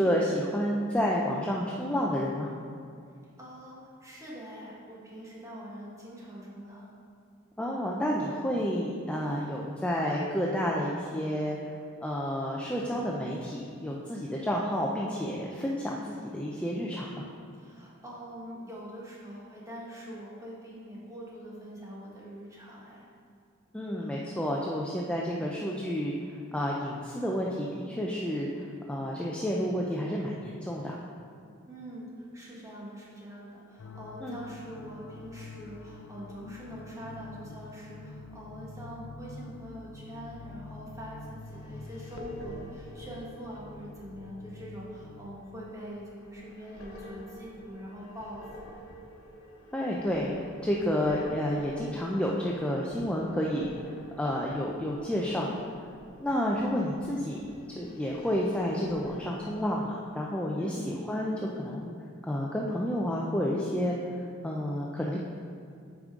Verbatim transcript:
个喜欢在网上冲浪的人吗？哦，是的哎，我平时在网上经常冲浪。哦，那你会呃有在各大的一些呃社交的媒体有自己的账号，并且分享自己的一些日常吗？嗯，有的时候会，但是我会避免过度的分享我的日常哎。嗯，没错，就现在这个数据啊、隐私的问题，的确是呃这个泄露问题还是蛮严重的。嗯，是这样的，是这样的。呃，嗯像是我平时，呃，总是能刷到，就像是，呃，像微信朋友圈，然后发自己的一些生活炫富啊，或者怎么样，就这种，呃，会被这个身边的人所嫉妒，然后报复。哎，对，这个呃也经常有这个新闻可以呃有有介绍。那如果你自己就也会在这个网上冲浪嘛，然后也喜欢就可能呃跟朋友啊，或者一些呃可能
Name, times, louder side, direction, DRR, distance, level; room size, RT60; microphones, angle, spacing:
voice 1, 0.0-2.5 7.6-11.6 12.0-17.2 23.7-26.1 26.5-31.0 34.2-34.4 49.7-50.3 50.6-53.7 54.2-55.5 56.2-61.9 62.2-65.2, equal, 5° left, -3 dB, 0.4 m, -30 dB
voice 2, 3.4-6.9 17.5-23.1 31.7-48.9 60.6-61.0, equal, 15° right, -5 dB, 1.4 m, -44 dB
sound 1, 33.8-45.4, left 3 dB, 70° left, 0.4 m, -46 dB
sound 2, 41.4-59.8, left 1 dB, 85° left, 1.0 m, -47 dB
8.0 x 5.2 x 3.6 m, 2.4 s
head